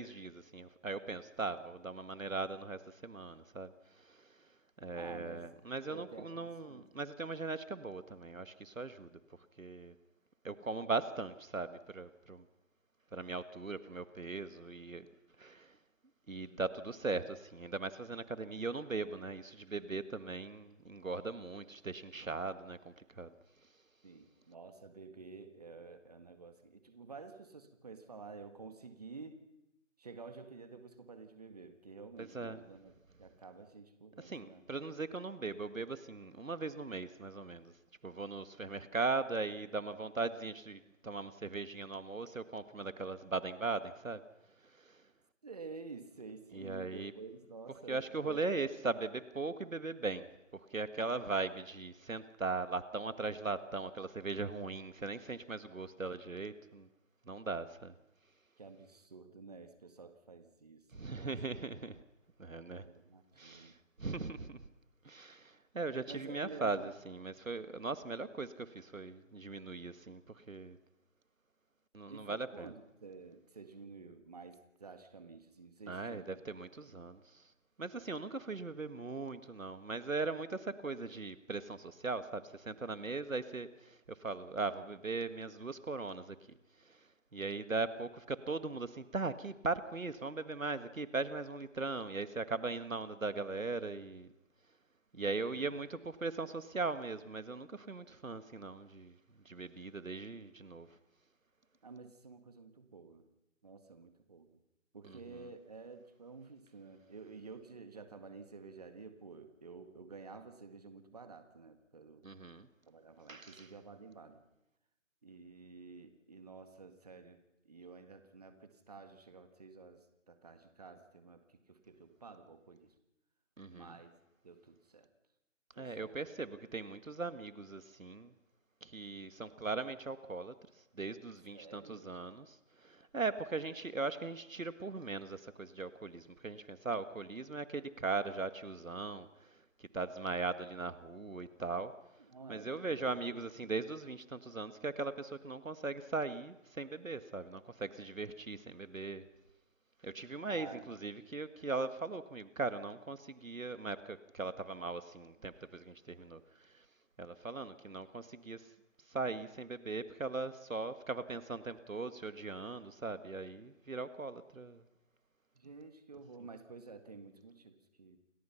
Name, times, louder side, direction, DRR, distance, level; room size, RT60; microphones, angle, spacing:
voice 1, 0.0-4.3 4.8-9.2 9.6-9.9 10.4-12.4 13.1-15.1 15.4-15.8 16.3-23.3 32.2-32.6 34.2-37.7 38.0-44.2 44.7-45.0 46.5-47.1 47.9-50.3 50.5-56.9 57.3-57.9 60.9-62.0 62.4-62.9 63.4-64.7 65.0-70.8 71.9-72.7 75.9-77.4 77.8-86.4 86.8-87.0 87.3-94.3 95.1-99.2 99.4-100.9 105.1-105.4 112.2-112.7 113.3-113.7 123.6-123.9 125.8-128.3 128.8-130.5 130.9-141.9 142.5-149.3 150.0-156.8 157.2-158.7 159.1-164.8, right 3 dB, 85° right, 12 dB, 1.8 m, -39 dB
voice 2, 4.9-5.5 5.9-6.9 24.0-29.4 30.0-32.9 33.2-34.6 45.4-48.6 58.6-61.4 62.8-63.7 66.0-66.9 72.1-76.4 76.9-77.0 95.5-95.7 101.8-103.3 103.6-104.6 104.9-112.3 112.9-114.4 115.2-122.9 123.7-124.1 124.4-125.1 125.7-126.2 131.5-132.1 142.2-143.5 150.5-150.8 165.5-168.2, right 4 dB, 30° right, 8 dB, 1.7 m, -51 dB
29.0 x 26.0 x 5.8 m, 0.89 s
figure-of-eight pair, 165°, 39 cm